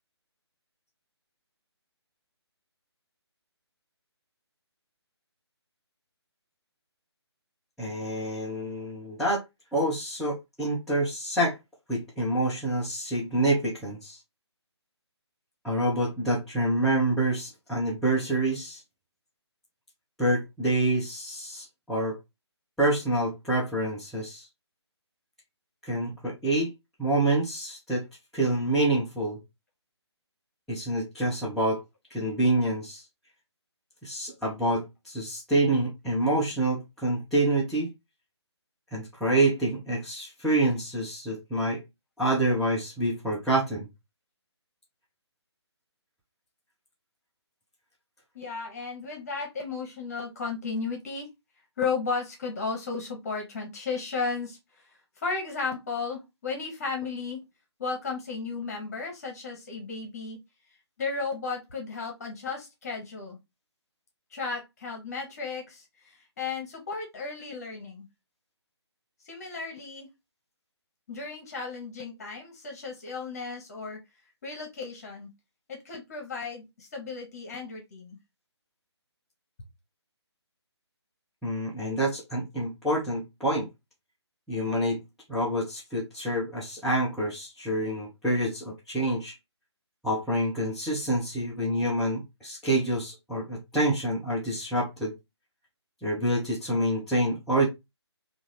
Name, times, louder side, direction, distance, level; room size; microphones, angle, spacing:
voice 1, 7.8-9.4 9.7-11.6 11.9-14.2 15.6-18.8 20.2-22.2 22.8-24.5 25.8-26.7 27.0-28.0 28.3-29.4 30.7-31.8 32.1-33.0 34.0-37.9 38.9-41.8 42.2-43.9 81.4-83.7 84.5-85.0 85.3-89.3 90.0-95.1 96.0-97.7, right 1 dB, ahead, 0.5 m, -27 dB
voice 2, 48.3-51.3 51.8-54.8 55.2-57.5 57.8-60.4 61.0-63.4 64.3-68.1 69.2-70.1 71.1-74.0 74.4-75.3 75.7-78.2, left 4 dB, 35° left, 1.0 m, -34 dB
3.6 x 2.5 x 2.9 m
figure-of-eight pair, 145°, 15 cm